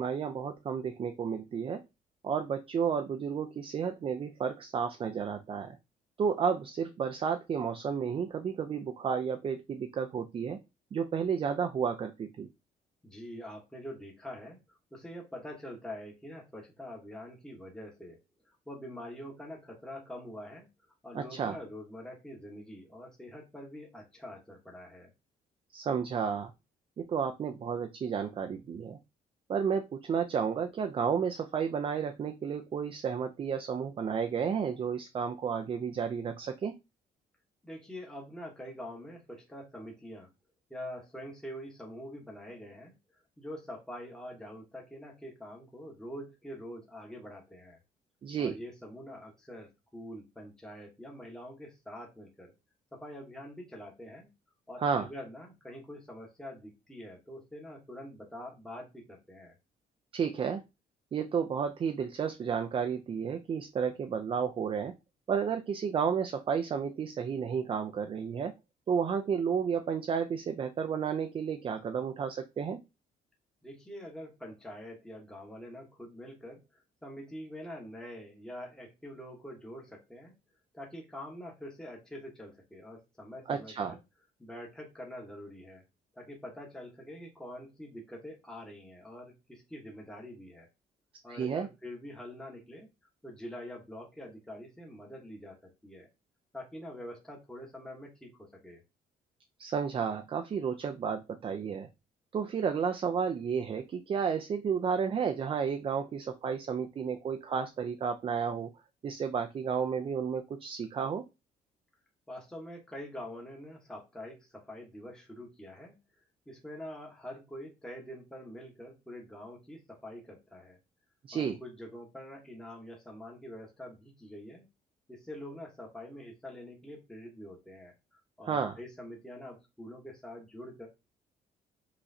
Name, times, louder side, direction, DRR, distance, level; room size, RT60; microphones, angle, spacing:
voice 1, 0.0-1.8 2.2-5.8 6.2-10.6 10.9-12.5 21.1-21.6 25.7-26.5 27.0-29.0 29.5-36.7 48.2-48.6 54.8-55.1 60.1-60.6 61.1-64.9 65.3-68.5 68.9-72.8 83.5-84.0 91.3-91.7 99.6-101.9 102.3-108.7 109.0-111.2 121.2-121.6 128.4-128.8, right 6 dB, 35° right, 6 dB, 0.4 m, -32 dB
voice 2, 13.0-18.2 18.4-20.7 21.0-25.1 37.6-40.3 40.7-47.8 48.4-52.5 52.9-54.3 54.7-59.5 73.6-80.3 80.7-84.0 84.4-85.8 86.1-90.7 91.2-92.9 93.2-96.1 96.5-98.8 112.3-116.0 116.5-120.8 121.3-124.6 125.1-130.9, left 1 dB, 5° left, -1 dB, 1.1 m, -45 dB
5.6 x 3.0 x 2.6 m, 0.25 s
cardioid pair, 135°, 16 cm